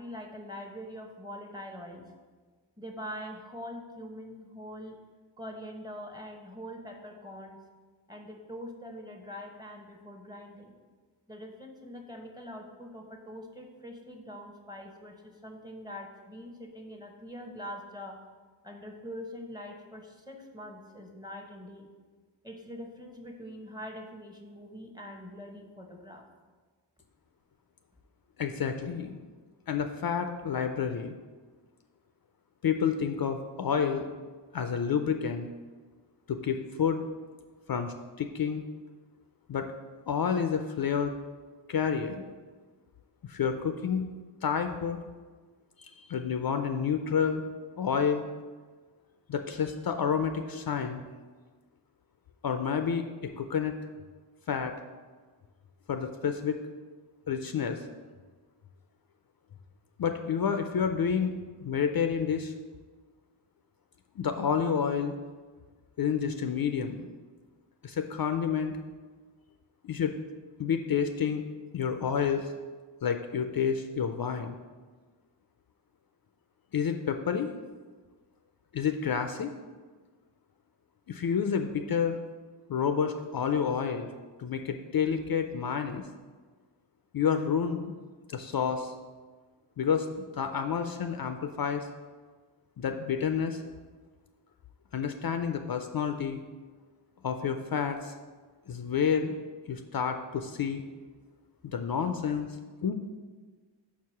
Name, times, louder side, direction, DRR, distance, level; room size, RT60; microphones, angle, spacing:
voice 1, 0.0-2.1 2.8-5.0 5.4-7.6 8.1-10.7 11.3-18.3 18.6-21.9 22.4-26.3 102.2-102.3, equal, 10° right, 2 dB, 0.8 m, -43 dB
voice 2, 28.4-29.2 29.7-31.2 32.6-34.1 34.5-35.5 36.3-37.0 37.7-38.6 39.5-39.7 40.1-41.1 41.7-42.2 43.3-44.0 44.4-45.0 45.8-47.4 47.8-48.3 49.3-51.0 52.4-53.8 54.5-54.7 55.9-56.6 57.3-57.8 60.0-61.3 61.6-62.5 64.2-65.1 66.0-67.1 67.8-68.8 69.8-70.2 70.6-71.4 71.7-72.5 73.0-74.6 76.7-77.5 78.7-79.5 81.1-82.2 82.7-84.1 84.4-86.0 87.1-87.9 88.3-88.9 89.8-91.9 92.8-93.6 94.9-96.4 97.2-98.1 98.7-99.3 99.7-100.8 101.6-102.5 102.8-102.9, left 7 dB, 55° left, 6 dB, 0.5 m, -29 dB
5.7 x 4.7 x 5.7 m, 1.4 s
wide cardioid pair, 135°, 44 cm